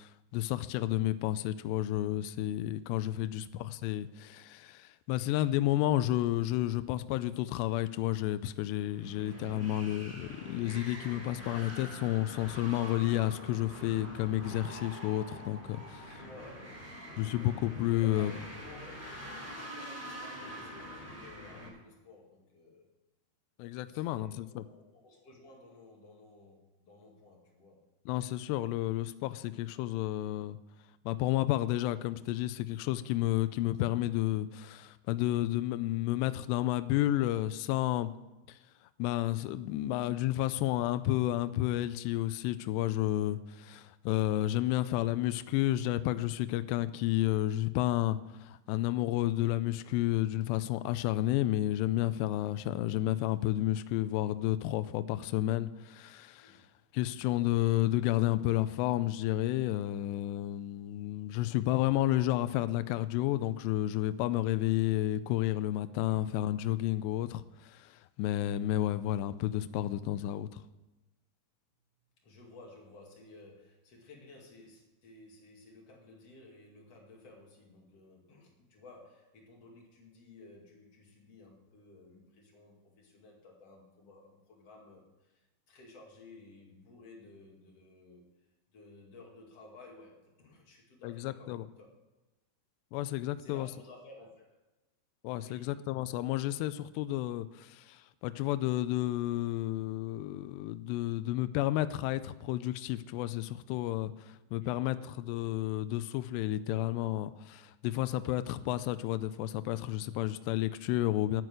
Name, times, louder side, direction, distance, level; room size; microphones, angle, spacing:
voice 1, 0.0-16.0 17.2-18.3 23.6-24.7 28.1-30.6 31.1-38.1 38.5-38.6 39.0-56.6 56.9-67.9 68.2-70.6 91.0-91.6 92.9-93.7 95.2-111.4, left 14 dB, 85° left, 2.4 m, -31 dB
sound 1, 8.8-21.7, equal, 5° right, 2.6 m, -45 dB
voice 2, 15.8-16.8 17.9-22.9 23.6-27.8 43.7-43.8 56.4-56.7 66.1-66.2 72.2-88.3 88.7-91.9 93.4-94.6 95.4-95.8 104.6-104.8, left 2 dB, 45° left, 2.4 m, -55 dB
9.8 x 9.5 x 7.7 m
omnidirectional pair, 5.4 m